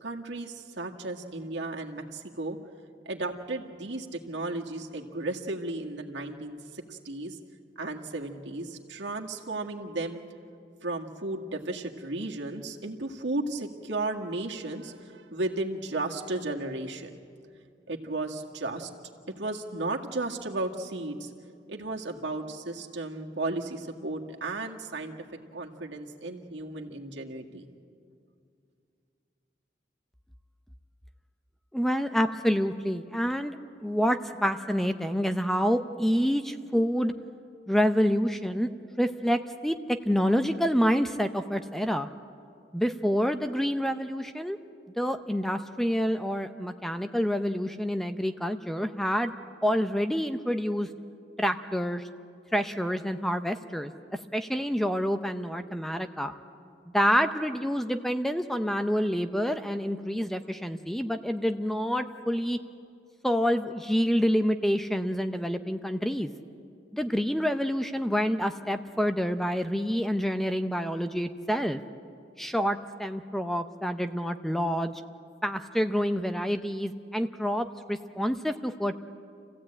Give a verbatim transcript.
Countries such as India and Mexico adopted these technologies aggressively in the nineteen sixties and seventies, transforming them from food deficit regions into food secure nations within just a generation. It was just it was not just about seeds, it was about system, policy support and scientific confidence in human ingenuity. Well, absolutely. And what's fascinating is how each food revolution reflects the technological mindset of its era. Before the Green Revolution, the industrial or mechanical revolution in agriculture had already introduced tractors, threshers, and harvesters, especially in Europe and North America. That reduced dependence on manual labor and increased efficiency, but it did not fully solve yield limitations in developing countries. The Green Revolution went a step further by re engineering biology itself. Short stem crops that did not lodge, faster growing varieties, and crops responsive to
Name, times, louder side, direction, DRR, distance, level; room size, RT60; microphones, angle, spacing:
voice 1, 0.0-2.6 3.1-7.4 7.8-10.2 10.8-17.1 17.9-18.9 19.4-21.3 21.7-25.1 25.5-27.7, right 2 dB, 80° right, 1 dB, 1.9 m, -34 dB
voice 2, 31.7-33.6 33.8-37.1 37.7-38.7 39.0-39.8 40.1-42.1 42.7-44.6 45.0-49.3 49.6-50.9 51.4-52.0 52.5-53.9 54.3-56.3 56.9-62.6 63.2-66.3 66.9-71.8 72.4-74.9 75.4-78.9, equal, ahead, 8 dB, 0.6 m, -27 dB
28.5 x 15.5 x 8.8 m, 2.4 s
head